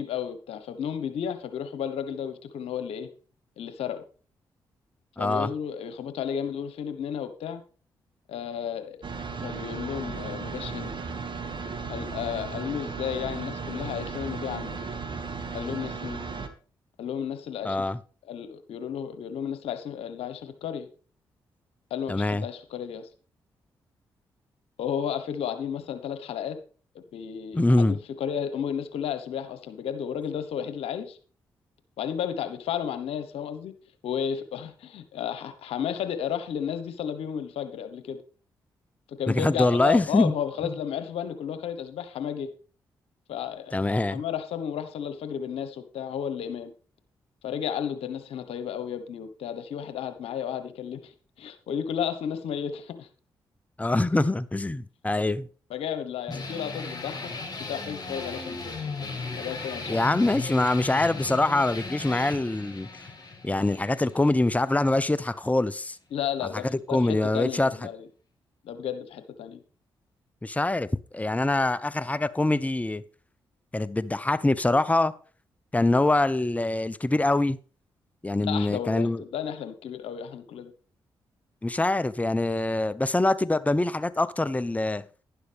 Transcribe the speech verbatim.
قوي وبتاع، فابنهم بيضيع، فبيروحوا بقى للراجل ده ويفتكروا ان هو اللي ايه اللي سرقه، اه فبيقولوا يخبطوا عليه جامد يقولوا فين ابننا وبتاع. آه فبيقول لهم آه، ما جاش هنا. قال- آه، قالوا له ازاي يعني الناس كلها قالت لهم انه جه عندي. قال لهم ناس مين؟ قال لهم الناس اللي عايشين في اه قال بيقولوا له بيقول لهم الناس اللي عايشين اللي عايشه في القريه. قال له مفيش حد تمام. عايش في القريه دي اصلا. وهو بقى فضلوا قاعدين مثلا ثلاث حلقات بي- قاعدين امم في قريه هم الناس كلها اشباح اصلا بجد، والراجل ده بس هو الوحيد اللي عايش. وبعدين بقى بيتع- بيتفاعلوا مع الناس، فاهم قصدي؟ وحماه خد راح للناس دي صلى بيهم الفجر قبل كده، فكان بجد بيرجع ايه بقى، والله. اه ما هو خلاص لما عرفوا بقى ان كلها قريه اشباح حماه جه. تمام. فحماه راح سابهم وراح صلى الفجر بالناس وبتاع، هو اللي امام. فرجع قال له ده الناس هنا طيبه قوي يا ابني وبتاع، ده في واحد قعد معايا وقعد يكلمني ودي كلها اصلا ناس ميته. اه ايوه. فجامد، لا يعني في لقطات بتضحك، انت محتاج تتفرج عليها تاني. خلاص انا مش يا هحكي عم لك ماشي، ما مش عارف بصراحة، ما بتجيش معايا ال... يعني الحاجات الكوميدي مش عارف، الواحد ما بقاش يضحك خالص لا على لا ده الحاجات ده في الكوميدي، حته ما بقتش تانية ده اضحك. ده بجد في حته تانية. مش عارف يعني، انا اخر حاجة كوميدي كانت بتضحكني بصراحة كان هو ال- الكبير قوي، يعني ده احلى م- والله، كان صدقني احلى من الكبير قوي، احلى من كل ده. مش عارف يعني. بس انا دلوقتي ب- بميل حاجات اكتر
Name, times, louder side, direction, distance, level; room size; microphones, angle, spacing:
voice 1, 0.0-3.1 3.6-4.0 5.2-7.6 8.3-9.0 9.4-10.9 11.9-14.8 15.5-16.2 17.0-17.8 18.3-20.9 21.9-23.1 24.8-26.6 26.9-31.2 32.0-33.7 34.0-38.2 39.1-42.5 43.3-43.8 44.1-46.7 47.4-51.1 51.4-53.1 55.7-57.3 57.7-60.0 66.1-68.1 68.6-69.6 78.4-80.7, left 8 dB, 80° left, 1.2 m, -33 dB
voice 2, 5.2-5.5 17.6-18.0 22.1-22.4 27.5-28.0 39.3-40.3 43.7-44.2 53.8-55.5 59.9-62.9 63.4-66.0 66.6-67.8 70.4-70.9 71.1-73.0 73.7-75.1 75.7-77.6 78.2-79.2 81.6-85.0, left 2 dB, 15° left, 0.7 m, -24 dB
sound 1, 9.0-16.5, right 4 dB, 55° right, 1.9 m, -35 dB
sound 2, 56.3-65.3, left 3 dB, 45° left, 6.3 m, -37 dB
11.5 x 11.0 x 3.5 m
supercardioid pair, 40°, 10 cm